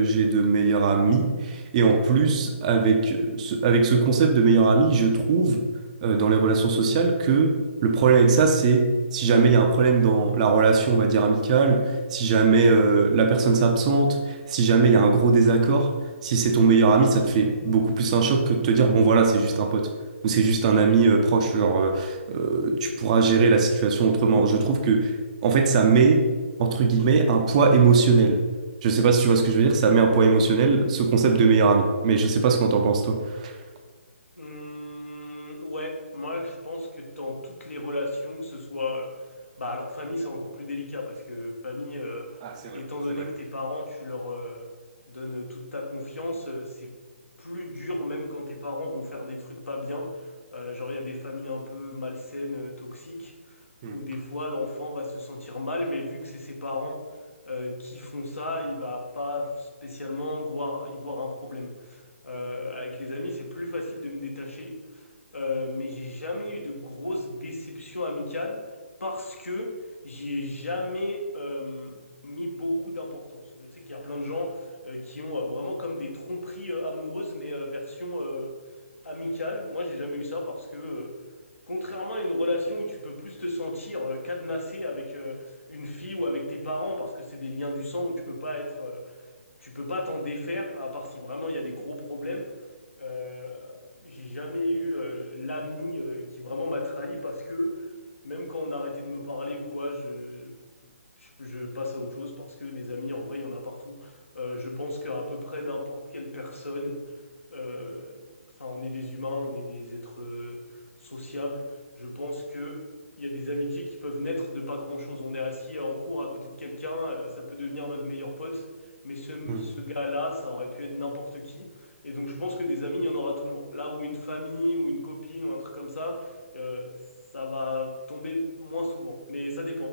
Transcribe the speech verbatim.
J'ai de meilleurs amis et en plus, avec ce, avec ce concept de meilleur ami, je trouve euh, dans les relations sociales que le problème avec ça, c'est si jamais il y a un problème dans la relation, on va dire amicale, si jamais euh, la personne s'absente, si jamais il y a un gros désaccord, si c'est ton meilleur ami, ça te fait beaucoup plus un choc que de te dire bon voilà, c'est juste un pote ou c'est juste un ami euh, proche, genre euh, euh, tu pourras gérer la situation autrement. Je trouve que en fait ça met entre guillemets un poids émotionnel. Je sais pas si tu vois ce que je veux dire, ça met un poids émotionnel, ce concept de meilleur ami. Mais je sais pas ce qu'on t'en penses, toi. Hum, ouais, moi je pense que dans toutes les relations, que ce soit. Bah, famille c'est encore plus délicat parce que famille, euh, Ah, c'est vrai, étant c'est donné vrai. que tes parents, tu leur euh, donnes toute ta confiance, euh, c'est plus dur même quand tes parents vont faire des trucs pas bien. Euh, genre, il y a des familles un peu malsaines, euh, toxiques, où Hmm. des fois l'enfant va se sentir mal, mais vu que c'est ses parents euh, qui font ça, il va pas spécialement voir, y voir un problème. Euh, avec les amis, c'est plus facile de me détacher, euh, mais j'ai jamais eu de grosses déceptions amicales parce que j'y ai jamais euh, mis beaucoup d'importance. Je sais qu'il y a plein de gens euh, qui ont euh, vraiment comme des tromperies euh, amoureuses, mais euh, version euh, amicale. Moi, j'ai jamais eu ça parce que, euh, contrairement à une relation où tu peux plus te sentir euh, cadenassé avec euh, une fille ou avec tes parents parce que c'est des liens du sang où tu peux pas être, euh, tu peux pas t'en défaire à part si vraiment il y a des gros problèmes. Euh, j'ai jamais eu euh, l'ami euh, qui vraiment m'a trahi parce que même quand on a arrêté de me parler ou quoi, je, je, je passe à autre chose parce que les amis en vrai il y en a partout. Euh, je pense qu'à peu près n'importe quelle personne, euh, enfin on est des humains, on est des êtres euh, sociables. Je pense que il y a des amitiés qui peuvent naître de pas grand chose. On est assis en cours à côté de quelqu'un, euh, ça peut devenir notre meilleur pote, mais ce, Hmm. ce gars-là, ça aurait pu être n'importe qui. Et donc je pense que des amis, il y en aura toujours. Là où une famille ou une copine ou un truc comme ça, euh, ça va tomber moins souvent. Mais ça dépend.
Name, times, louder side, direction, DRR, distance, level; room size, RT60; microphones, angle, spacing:
voice 1, 0.0-5.6 6.0-7.5 7.8-11.8 12.1-15.9 16.2-19.9 20.2-25.1 25.4-26.2 26.6-28.4 28.8-33.5 42.4-42.8 53.8-54.0 119.5-119.6, right 4 dB, 30° right, 4 dB, 0.7 m, -20 dB
voice 2, 34.3-39.1 39.6-42.4 42.7-44.7 45.1-46.9 47.4-50.1 50.5-53.6 53.9-57.0 57.4-65.0 65.3-68.6 69.0-69.7 70.0-72.0 72.2-78.5 79.0-81.1 81.7-89.0 89.6-92.5 93.0-97.9 98.2-100.5 101.2-107.0 107.5-108.2 108.6-110.6 111.0-111.6 112.0-112.8 113.2-118.6 119.0-126.9 127.3-129.9, left 1 dB, 75° left, 1 dB, 1.4 m, -33 dB
5.9 x 3.7 x 5.2 m, 1.4 s
figure-of-eight pair, 140°, 7 cm